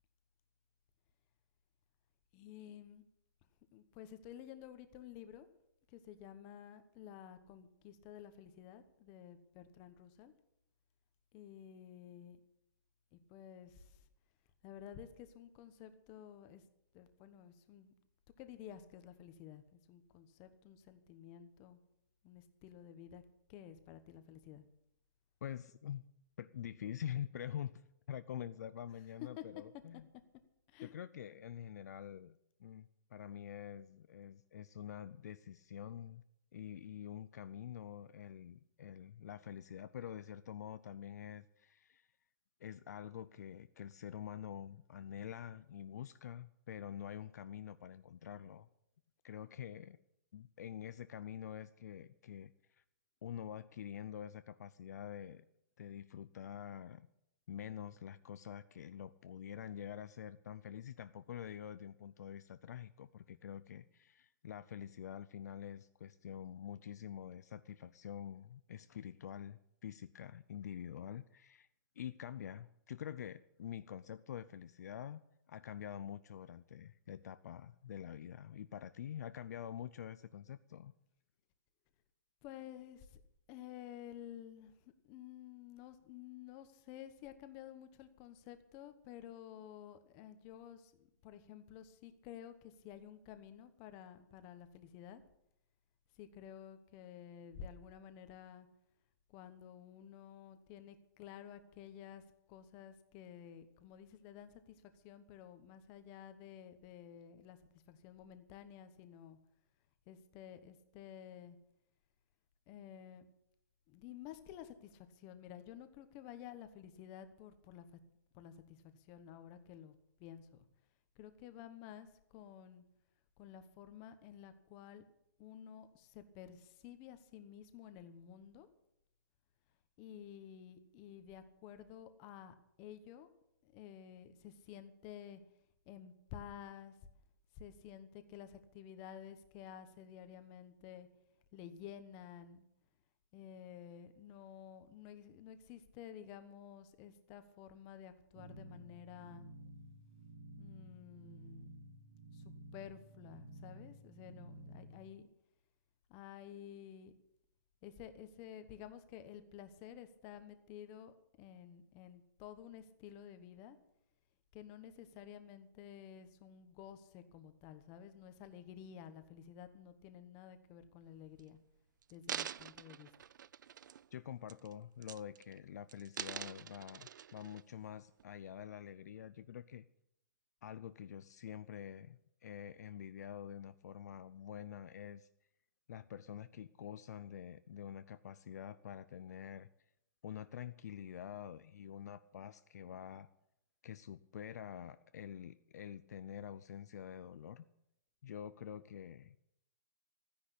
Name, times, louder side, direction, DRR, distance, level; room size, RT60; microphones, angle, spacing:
voice 1, 2.3-3.0 3.7-5.5 5.9-10.3 11.3-12.4 13.1-14.0 14.6-16.6 16.9-17.9 18.4-21.8 22.2-23.2 23.5-24.6 29.0-29.4 29.9-30.0 30.7-31.0 82.4-83.2 83.5-84.7 85.0-95.2 96.2-98.7 99.3-102.2 102.5-109.4 110.1-111.6 112.7-113.2 113.9-118.0 118.3-119.9 120.2-120.6 121.2-122.8 123.4-125.0 125.4-128.7 130.0-133.3 133.6-135.4 135.9-137.0 137.5-141.1 141.5-142.6 143.3-149.5 150.6-151.8 152.3-155.3 156.1-157.1 157.8-163.8 164.5-171.6 172.1-173.1, left 10 dB, 25° left, 11 dB, 1.1 m, -52 dB
voice 2, 25.4-26.1 26.4-30.0 30.8-36.2 36.5-42.1 42.6-48.7 49.2-50.0 50.3-52.5 53.2-55.5 55.8-57.1 57.5-71.7 72.0-75.2 75.5-80.9 174.1-179.8 180.6-185.3 185.9-189.7 190.2-193.3 193.8-197.7 198.2-199.4, left 9 dB, 55° left, 13 dB, 0.5 m, -46 dB
sound 1, 148.3-155.1, right 1 dB, 45° right, 2.4 m, -53 dB
sound 2, 171.0-171.4 172.0-174.1 174.5-174.7 175.0-175.6 175.9-177.6 178.2-178.3, right 9 dB, 70° right, 0.4 m, -45 dB
14.0 x 10.0 x 8.3 m, 0.80 s
hypercardioid pair, 170°, 10 cm